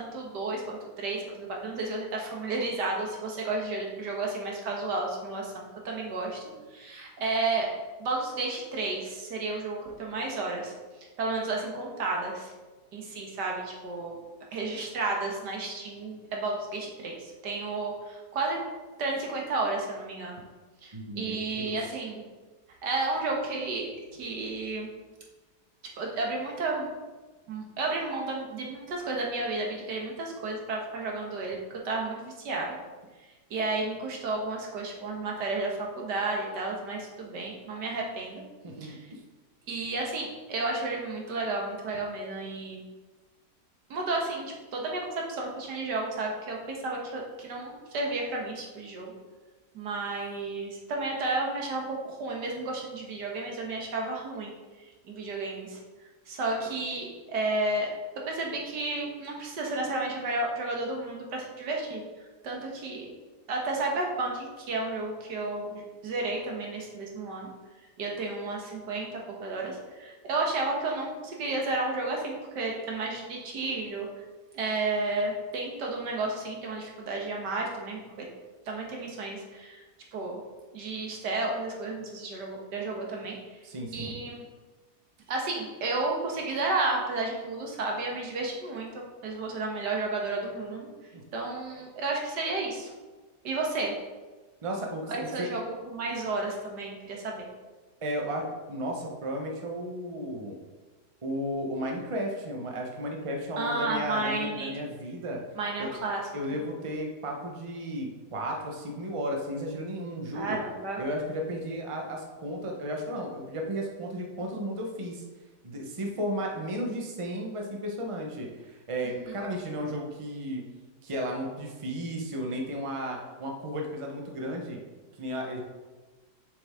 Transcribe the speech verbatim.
quanto dois, quanto três, quanto quatro. Não sei se você tá familiarizado ou se você gosta de jogo assim mais casual, simulação. Eu também gosto. É, Baldur's Gate três seria o jogo que eu tenho mais horas. Pelo menos assim contadas em si, sabe? Tipo, registradas na Steam é Baldur's Gate três. Tenho quase trezentas e cinquenta horas, se eu não me engano. E assim, é um jogo que, que tipo, eu abri muita. Eu abri mão de muitas coisas da minha vida, abdiquei de muitas coisas pra ficar jogando ele, porque eu tava muito viciada. E aí me custou algumas coisas, tipo, umas matérias da faculdade e tal, mas tudo bem, não me arrependo. E assim, eu acho ele muito legal, muito legal mesmo. E mudou assim, tipo, toda a minha concepção que eu tinha de jogo, sabe? Porque eu pensava que, eu, que não servia pra mim esse tipo de jogo. Mas também até eu me achava um pouco ruim, mesmo gostando de videogames, eu me achava ruim em videogames. Só que é, eu percebi que não precisa ser necessariamente o melhor jogador do mundo pra se divertir. Tanto que até Cyberpunk, que é um jogo que eu zerei também nesse mesmo ano, e eu tenho umas cinquenta e poucas horas, eu achava que eu não conseguiria zerar um jogo assim, porque é mais de tiro, é, tem todo um negócio assim, tem uma dificuldade a mais também, porque também tem missões, tipo, de stealth, essas coisas, não sei se você já jogou, já jogou também. Sim, sim. E, assim, eu consegui zerar, apesar de tudo, sabe? Eu me diverti muito, mesmo você ser a melhor jogadora do mundo. Então, eu acho que seria isso. E você? Nossa, qual é o seu jogo com mais horas também? Queria saber. É, eu, nossa, provavelmente é o, o, o Minecraft. Eu acho que o Minecraft é uma ah, da, minha, da minha vida. Mine é um clássico. Eu devo ter papo de quatro a cinco mil horas, sem exagero nenhum, juro. Ah, eu acho que eu já perdi as contas, eu acho que não, eu já perdi as contas de quantos mundos eu fiz. Se for menos de cem, vai ser impressionante. É, claramente não é um jogo que, que é lá muito difícil, nem tem uma, uma curva de aprendizado muito grande, que nem a...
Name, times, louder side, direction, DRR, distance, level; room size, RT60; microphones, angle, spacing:
voice 1, 0.0-6.4 6.7-7.7 8.0-12.5 12.9-14.2 14.5-18.6 19.0-20.4 20.8-22.2 22.8-23.9 24.2-24.9 26.0-26.9 27.5-31.6 31.8-32.8 33.5-38.4 38.8-39.1 39.7-42.8 43.9-49.1 49.7-54.5 55.1-55.8 56.3-62.0 62.4-63.1 63.5-67.5 68.0-74.1 74.5-78.3 78.7-79.8 80.1-80.4 80.7-83.4 83.9-84.4 85.3-92.9 93.4-94.0 95.1-97.5 103.6-104.8 105.6-106.6 110.3-111.0 119.0-119.3, right 2 dB, 85° right, 0 dB, 1.9 m, -32 dB
voice 2, 20.9-21.8 38.6-39.2 83.6-84.1 91.1-91.2 94.6-95.5 98.0-100.6 101.2-105.4 105.8-105.9 106.3-110.6 111.0-115.2 115.6-120.6 121.0-124.8 125.2-125.6, equal, 25° right, 0 dB, 0.8 m, -34 dB
7.0 x 6.5 x 3.7 m, 1.3 s
omnidirectional pair, 1.8 m